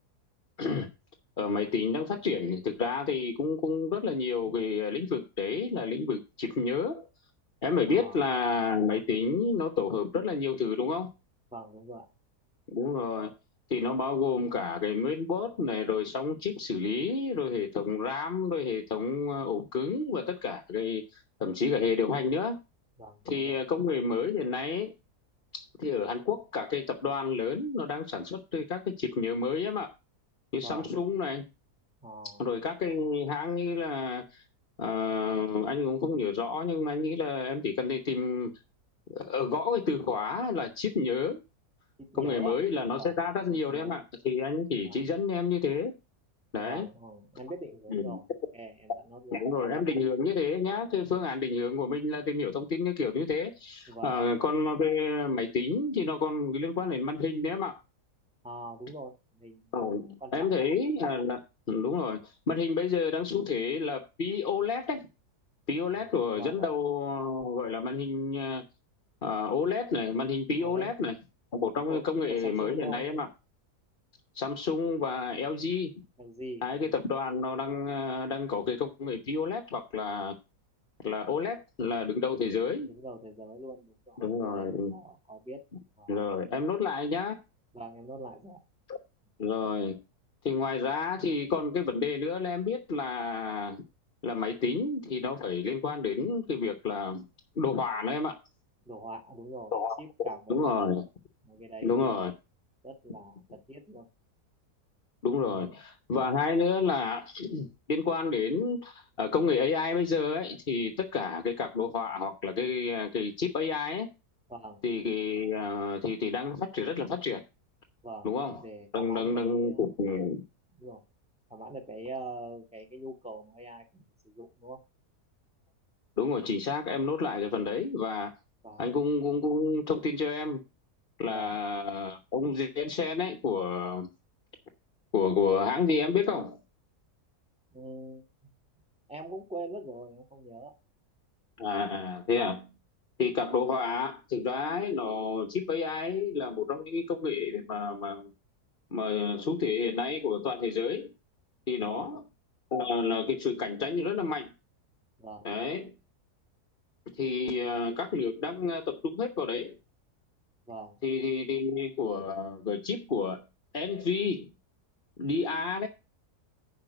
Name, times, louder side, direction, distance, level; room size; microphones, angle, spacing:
voice 1, 0.6-0.9 1.4-7.1 7.6-11.1 12.7-13.3 13.7-22.6 23.2-24.9 25.5-29.9 30.5-31.4 32.4-34.4 34.8-38.5 39.1-41.4 42.1-45.9 46.5-46.9 47.9-48.2 49.3-57.8 59.7-61.4 61.7-65.0 65.7-68.6 69.2-71.2 71.5-73.3 74.3-75.9 76.6-80.3 81.0-82.9 84.2-85.0 85.7-85.8 86.1-87.4 88.9-89.0 89.4-89.9 90.4-93.8 94.2-97.2 97.6-98.4 99.7-100.0 100.5-101.0 101.8-102.3 105.2-114.1 114.8-117.4 118.2-118.7 118.9-120.4 126.2-128.3 128.8-130.6 131.2-134.1 135.1-136.6 141.6-142.7 143.2-148.3 148.9-151.1 151.7-152.2 152.7-154.5 155.4-155.9 157.2-159.8 161.0-163.4 163.7-164.5 165.2-165.9, left 5 dB, 40° left, 1.1 m, -30 dB
voice 2, 7.9-8.3 11.5-12.1 23.0-23.8 30.6-30.9 32.0-32.5 42.0-42.6 43.0-43.1 43.5-44.0 44.8-45.0 46.6-48.3 48.5-49.4 49.7-50.0 53.9-54.3 58.4-60.5 66.3-66.7 70.6-70.9 71.9-73.1 76.2-76.9 82.9-84.2 84.5-85.6 86.0-86.1 87.7-88.6 98.9-100.8 101.4-102.2 102.8-104.1 105.4-105.7 114.5-114.8 118.0-118.3 118.6-119.8 120.8-121.0 121.5-124.8 128.6-128.8 131.3-131.6 137.7-138.2 139.1-140.7 151.8-152.1 155.2-155.5 160.7-161.0, right 1 dB, 5° right, 2.0 m, -43 dB
10.5 x 5.1 x 7.9 m
omnidirectional pair, 1.7 m